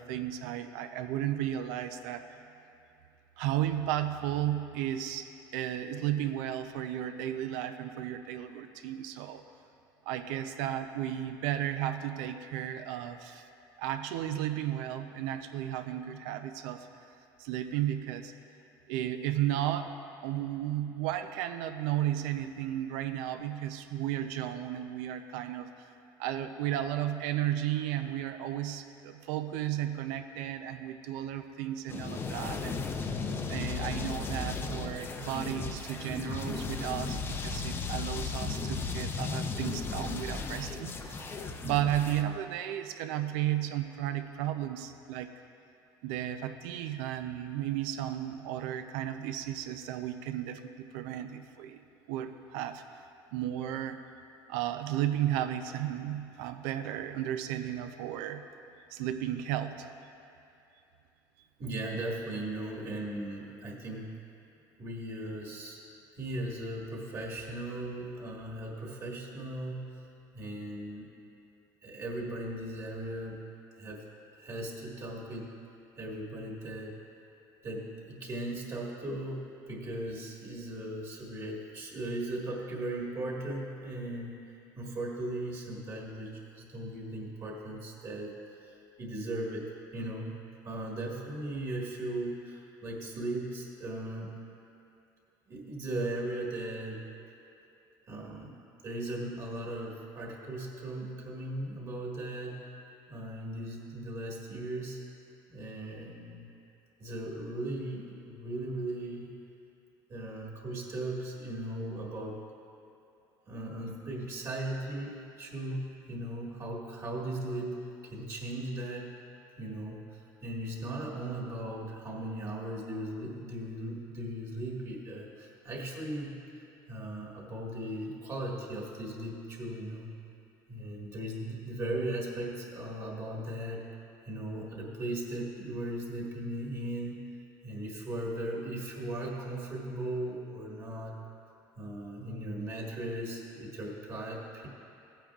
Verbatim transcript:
things, I, I, I wouldn't realize that how impactful is uh, sleeping well for your daily life and for your daily routine. So I guess that we better have to take care of actually sleeping well and actually having good habits of sleeping, because i- if not, um, one cannot notice anything right now because we are young and we are kind of uh, with a lot of energy, and we are always focused and connected, and we do a lot of things and all of that. And uh, I know that our body is too generous with us because it allows us to get other things done without resting. But at the end of the day, it's gonna create some chronic problems like the fatigue and maybe some other kind of diseases that we can definitely prevent if we would have more uh, sleeping habits and a better understanding of our sleeping health. Yeah, definitely, you know, and I think we as he as a professional, uh, health professional, and everybody in this area have has to talk with everybody that that he can talk to, because it's a subject, uh, it's a topic very important, and unfortunately sometimes we just don't give the importance that he deserve it. You know, uh, definitely I feel like sleeps. Uh, it- it's an area that um, there is a, a lot of articles com- coming about that uh, in this in the last years, and it's a really, really, really uh, cool stuff. You know about uh, anxiety too. You know how how this sleep can change that. You know, and it's not only about how many hours do you sleep, do you, do you sleep. Uh, actually, uh, about the quality of the sleep too. You know, and there's the very aspects uh, about that. You know, the place that you are sleeping in, and if you are very if you are comfortable or not uh, in your mattress with your pri-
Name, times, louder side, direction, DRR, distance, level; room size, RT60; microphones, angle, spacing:
voice 1, 0.0-2.2 3.4-9.4 10.1-13.4 13.8-16.9 17.4-18.3 18.9-25.9 26.2-32.8 33.4-41.3 41.6-45.3 46.0-51.8 52.1-52.8 53.3-54.0 54.5-58.5 58.9-59.9, right 12 dB, 90° right, 9 dB, 0.5 m, -34 dB
sound 1, 31.9-42.2, left 4 dB, 25° left, 0.5 m, -35 dB
voice 2, 61.6-64.2 64.8-65.8 66.2-69.8 70.3-71.1 71.8-73.4 73.8-74.1 74.3-75.5 75.9-77.0 77.6-84.3 84.7-88.4 89.0-90.3 90.6-94.4 95.5-97.0 98.1-102.6 103.1-105.0 105.5-106.5 107.0-109.3 110.1-112.4 113.5-117.8 118.0-119.1 119.6-126.3 126.9-130.1 130.7-133.8 134.2-137.2 137.6-141.2 141.8-144.7, right 1 dB, 40° right, -2 dB, 1.7 m, -37 dB
15.0 x 8.9 x 2.4 m, 2.7 s
cardioid pair, 120°, 9 cm